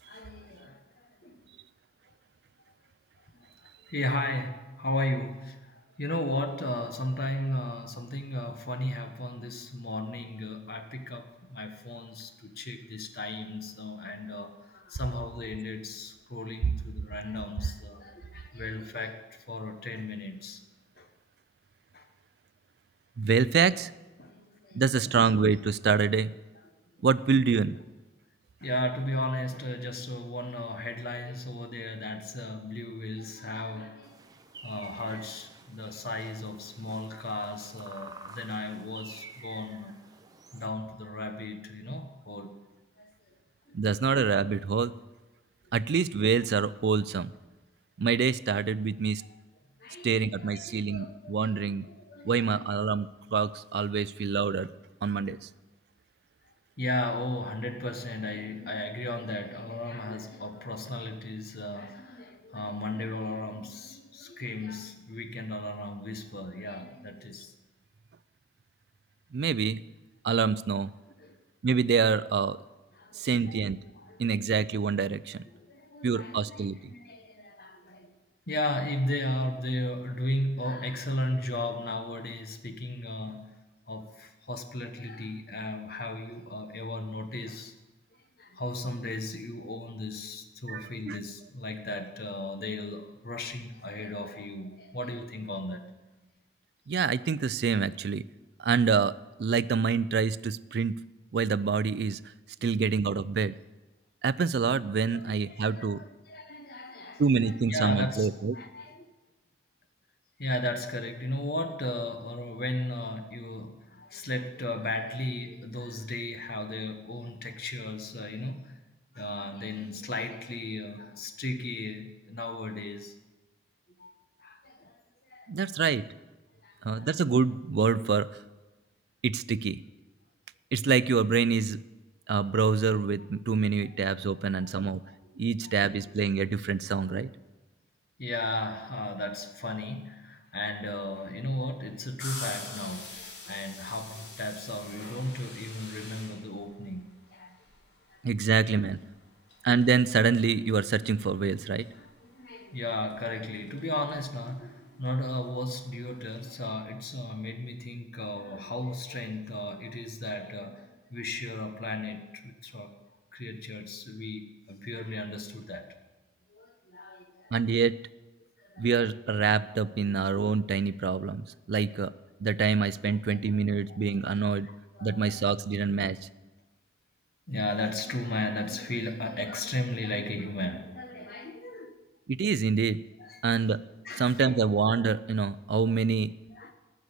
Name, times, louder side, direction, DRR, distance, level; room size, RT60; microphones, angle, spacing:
voice 1, 0.1-1.4 3.4-3.5 3.9-20.6 21.0-21.1 21.9-22.1 24.2-25.1 26.1-26.2 28.6-34.2 34.6-40.0 40.5-42.5 43.0-43.4 49.2-49.3 49.8-52.6 55.2-55.4 56.8-67.5 71.2-71.4 73.0-73.6 74.0-74.5 75.5-78.1 78.5-83.5 83.9-87.7 88.4-95.9 102.6-102.9 105.1-109.1 110.4-118.7 119.1-123.1 124.0-124.1 124.4-125.0 125.3-125.5 126.6-127.1 134.6-134.7 135.0-135.1 135.4-136.1 138.2-147.6 151.9-163.0 163.3-165.9 166.5-167.5 168.4-168.9 170.0-170.1 171.9-172.0 173.1-174.1 174.6-175.4 177.5-182.0 183.2-183.6 184.0-184.6 186.5-186.7, left 1 dB, 60° left, 7 dB, 1.2 m, -35 dB
voice 2, 23.2-23.9 24.7-26.3 27.0-27.7 43.7-44.9 45.7-47.3 48.0-49.2 50.0-51.9 52.2-54.7 55.0-55.4 69.3-69.8 70.2-70.9 71.6-72.6 73.2-73.8 74.2-75.4 76.0-76.8 90.7-91.2 96.9-98.2 98.6-99.1 99.4-100.9 101.3-102.2 102.6-103.5 104.2-106.0 107.2-108.6 125.5-126.0 126.8-128.3 129.2-129.8 130.7-131.8 132.3-135.0 135.4-137.3 148.2-149.0 149.6-151.9 167.5-167.9 168.8-172.1 172.4-174.7 175.0-176.2 182.3-183.0 183.4-183.8 184.2-186.3, right 5 dB, 65° right, 18 dB, 0.4 m, -26 dB
sound 1, 34.0-40.7, right 4 dB, 20° right, 0.7 m, -50 dB
sound 2, 142.2-156.5, left 3 dB, 80° left, 2.2 m, -47 dB
14.5 x 6.4 x 8.2 m, 1.1 s
head